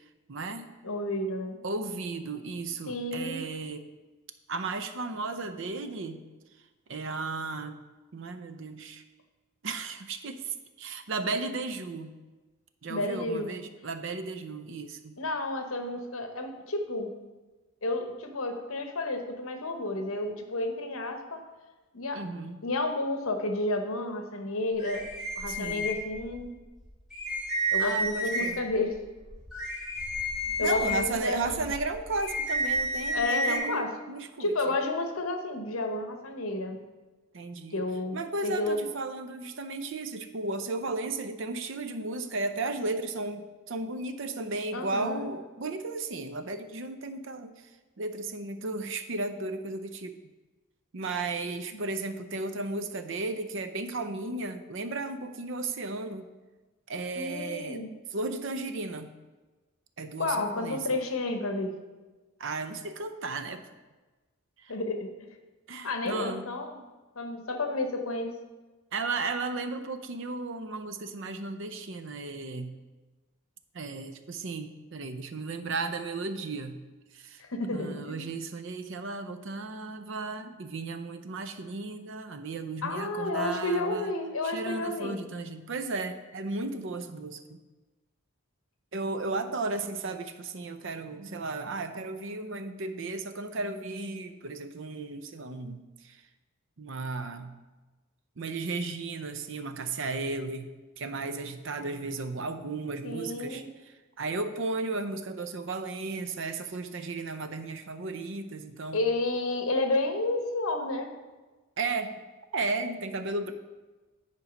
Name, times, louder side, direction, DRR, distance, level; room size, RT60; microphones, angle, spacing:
voice 1, 0.3-0.7 1.6-3.8 4.5-6.2 6.9-7.8 8.1-9.0 9.6-12.1 12.8-15.2 22.1-22.6 25.5-25.9 27.8-28.6 30.6-34.5 37.3-37.8 38.1-47.7 48.0-50.2 50.9-56.3 56.9-57.8 58.1-59.1 60.0-60.9 62.4-63.7 64.6-64.7 65.7-66.5 68.9-72.7 73.7-76.8 77.1-77.4 77.7-84.1 84.4-87.6 88.9-96.2 96.8-97.5 98.4-103.6 104.2-109.0 111.8-112.1 112.5-113.5, right 3 dB, 60° right, 10 dB, 0.6 m, -34 dB
voice 2, 0.8-1.6 2.9-3.5 12.9-13.5 15.2-17.1 17.8-21.4 21.9-22.2 22.6-25.1 25.4-26.6 27.7-29.0 30.6-31.7 33.1-33.9 34.4-36.8 37.7-38.8 44.7-45.3 57.2-57.9 60.2-61.8 64.7-65.1 65.8-66.8 67.1-68.4 77.4-78.3 82.8-85.2 103.0-103.7 108.9-111.1, left 2 dB, 70° left, 6 dB, 1.0 m, -31 dB
sound 1, 24.8-26.4 26.8-26.9 27.1-28.7 29.2-33.6, equal, ahead, 2.9 m, -31 dB
9.9 x 4.6 x 5.1 m, 1.2 s
head